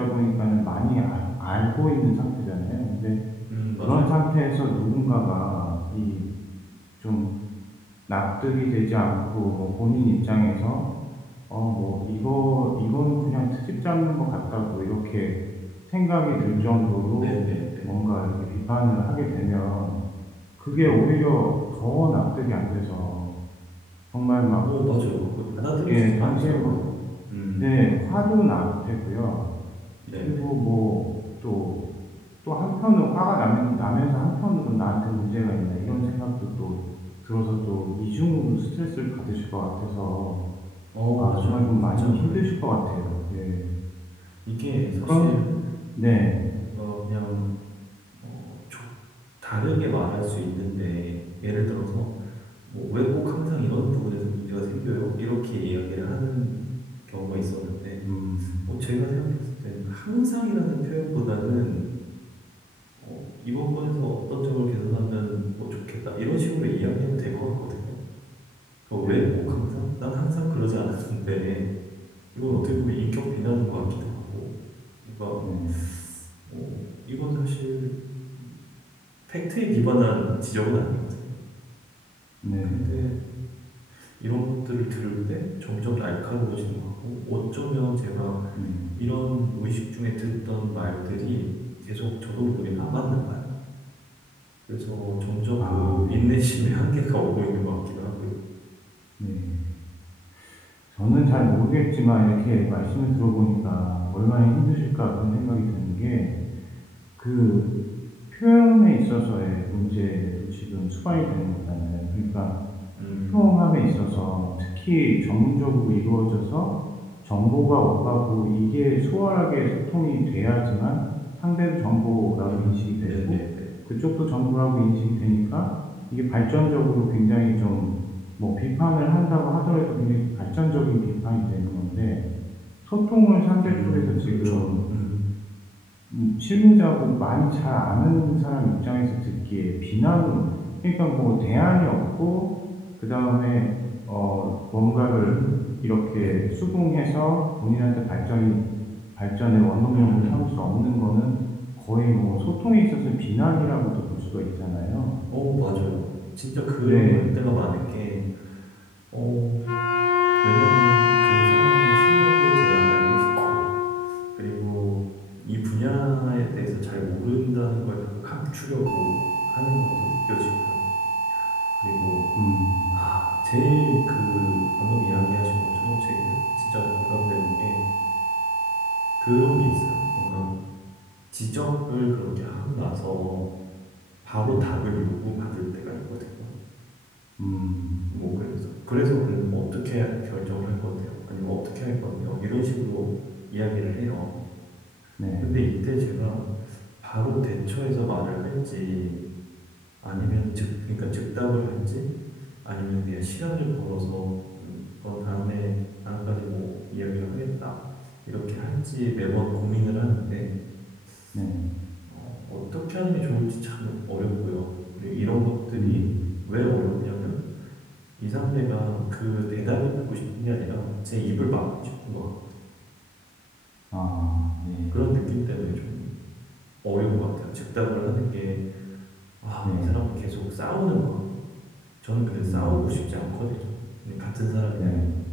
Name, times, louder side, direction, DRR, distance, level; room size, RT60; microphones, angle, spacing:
voice 1, 0.0-3.2 3.8-6.2 7.0-7.3 8.1-10.8 11.5-15.3 15.9-17.3 17.8-20.0 20.6-23.3 24.1-24.7 25.9-26.7 27.6-29.5 30.2-31.1 31.4-31.8 32.4-36.8 37.2-40.4 41.2-43.7 45.1-45.5 46.0-46.4 58.0-58.5 69.0-69.3 72.5-72.7 75.4-75.7 82.4-82.9 88.6-89.0 95.6-96.2 99.2-99.6 100.4-100.6 101.0-106.3 107.2-107.6 108.3-112.5 113.3-116.7 117.3-121.0 121.4-123.4 123.9-125.7 126.1-127.9 128.4-132.2 132.9-134.8 136.1-140.5 140.8-142.5 143.0-143.7 144.1-145.3 145.8-148.6 149.2-151.3 151.9-155.2 156.8-157.3 172.4-172.8 184.5-184.7 187.4-188.0 195.2-195.5 200.1-200.3 211.3-211.6 215.8-216.2 223.9-225.0 229.6-230.0 232.5-232.8 234.8-235.1, equal, 10° left, -2 dB, 0.4 m, -22 dB
voice 2, 3.5-4.1 16.3-16.9 17.1-17.9 20.7-20.9 24.6-26.9 27.3-27.7 30.0-30.4 40.9-42.7 44.5-45.5 46.5-47.4 48.2-48.8 49.4-52.1 52.7-56.6 57.1-58.0 58.7-61.8 63.0-68.0 68.9-71.7 72.4-74.5 75.0-75.4 75.7-76.1 76.5-77.9 78.3-78.6 79.3-81.4 82.7-83.2 83.9-88.6 88.9-91.5 91.8-93.4 94.7-98.3 112.9-113.4 122.4-123.7 133.6-134.1 134.4-134.6 134.9-135.2 145.2-145.5 146.2-146.3 149.9-150.4 155.3-156.1 156.4-158.6 159.1-159.6 160.4-163.6 164.4-165.0 165.4-169.2 169.5-170.8 171.3-172.2 172.9-177.8 179.2-180.6 181.3-183.4 184.2-186.5 188.1-193.1 193.5-194.3 195.4-199.2 200.0-202.1 202.6-204.3 204.6-205.7 206.1-207.7 208.3-210.5 212.1-214.7 215.0-216.0 216.4-217.4 218.2-222.3 224.9-226.1 226.8-228.8 229.4-231.2 232.0-233.8 234.0-235.0, right 1 dB, 60° right, -2 dB, 0.7 m, -27 dB
Wind instrument woodwind instrument, 159.6-164.8, left 6 dB, 80° left, 0.4 m, -20 dB
sound 1, 168.9-180.3, right 3 dB, 90° right, 0.4 m, -25 dB
3.0 x 2.9 x 3.2 m, 1.4 s
head